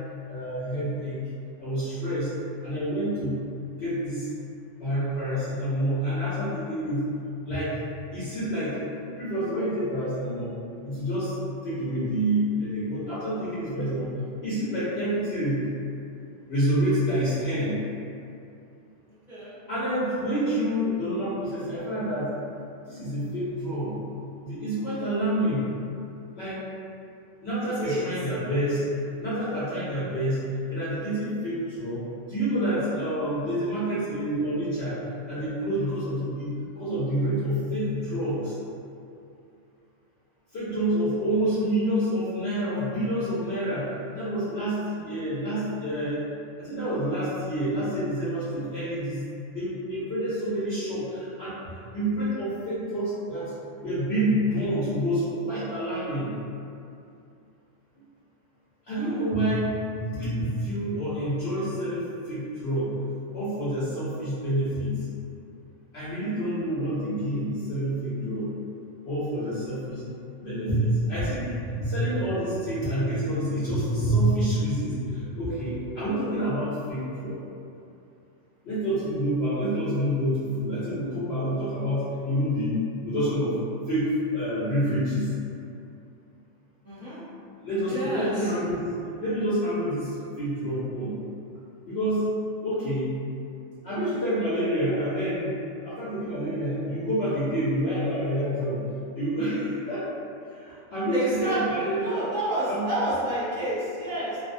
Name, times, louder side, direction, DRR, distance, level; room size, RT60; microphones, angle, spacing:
voice 1, 0.3-1.2 1.6-2.3 2.6-3.4 3.8-4.3 4.8-7.1 7.4-7.7 8.1-8.8 9.2-10.5 10.8-11.3 11.6-14.1 14.4-15.6 16.5-17.8 19.7-22.3 22.9-23.9 24.4-25.7 26.4-26.6 27.4-28.8 29.2-30.4 30.7-32.0 32.3-35.0 35.3-38.6 40.5-43.9 44.2-46.2 46.6-49.2 49.5-53.5 53.8-56.3 58.9-62.9 63.3-65.0 65.9-68.5 69.0-70.0 70.4-77.4 78.6-82.8 83.0-83.5 83.9-85.3 87.6-88.9 89.2-91.1 91.9-92.2 92.6-93.2 93.8-95.5 95.8-98.8 99.1-100.0 100.5-102.2 102.7-102.8, equal, 60° left, -12 dB, 0.9 m, -28 dB
voice 2, 86.8-87.2 87.8-88.5 101.1-104.4, right 1 dB, 15° right, -13 dB, 0.8 m, -29 dB
2.5 x 2.0 x 2.5 m, 2.5 s
omnidirectional pair, 1.3 m